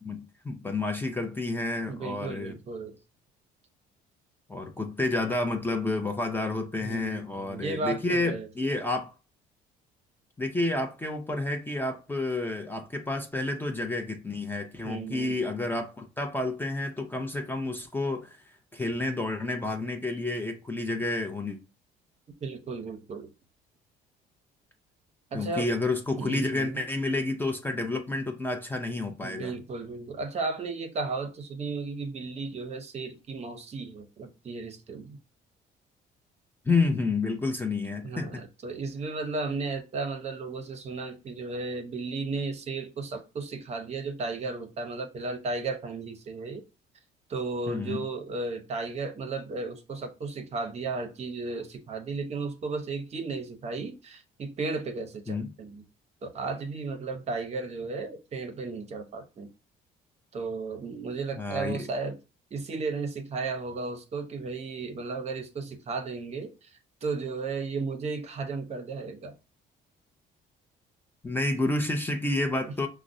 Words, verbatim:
बदमाशी करती हैं, और बिल्कुल बिल्कुल। और कुत्ते ज्यादा मतलब वफादार होते हैं। हम्म, और ये बात तो देखिए, है। ये आप देखिए आपके ऊपर है कि आप आपके पास पहले तो जगह कितनी है, हम्म क्योंकि हम्म अगर आप कुत्ता पालते हैं तो कम से कम उसको खेलने दौड़ने भागने के लिए एक खुली जगह होनी। बिल्कुल बिल्कुल। अच्छा। क्योंकि अगर उसको खुली जगह हम्म, नहीं मिलेगी तो उसका डेवलपमेंट उतना अच्छा नहीं हो पाएगा। बिल्कुल बिल्कुल। अच्छा, आपने ये कहावत तो सुनी होगी कि बिल्ली जो है शेर की मौसी है, लगती है रिश्ते में। हम्म हम्म, बिल्कुल सुनी है। हाँ, तो इसमें मतलब हमने ऐसा मतलब लोगों से सुना कि जो है बिल्ली ने शेर को सब कुछ सिखा दिया जो टाइगर होता है, मतलब फिलहाल टाइगर फैमिली से है ये। तो जो हम्म अ, टाइगर मतलब अ, उसको सब कुछ सिखा दिया, हर चीज अ, सिखा दी, लेकिन उसको बस एक चीज नहीं सिखाई कि पेड़ पे कैसे हम्म। चढ़ते हैं। तो आज भी मतलब टाइगर जो है पेड़ पे नहीं चढ़ पाते हैं। तो मुझे लगता है हाँ वो ये। शायद इसीलिए नहीं सिखाया होगा उसको कि भाई मतलब अगर इसको सिखा देंगे तो जो है ये मुझे ही हजम कर जाएगा। नहीं, गुरु शिष्य की ये बात तो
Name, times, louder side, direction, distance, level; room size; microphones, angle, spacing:
voice 1, 0.0-2.5 4.5-9.1 10.4-18.4 18.7-21.6 25.3-29.5 36.6-38.4 47.7-48.1 55.3-55.5 61.4-61.9 71.2-72.9, left 2 dB, 10° left, 0.5 m, -30 dB
voice 2, 1.9-3.0 6.8-8.5 14.8-15.4 22.4-23.3 25.3-25.7 26.2-26.8 29.2-35.2 38.0-46.6 47.3-55.8 56.2-59.5 60.3-62.2 62.5-69.3, right 3 dB, 40° right, 0.6 m, -34 dB
4.9 x 2.0 x 2.5 m
cardioid pair, 110°, 17 cm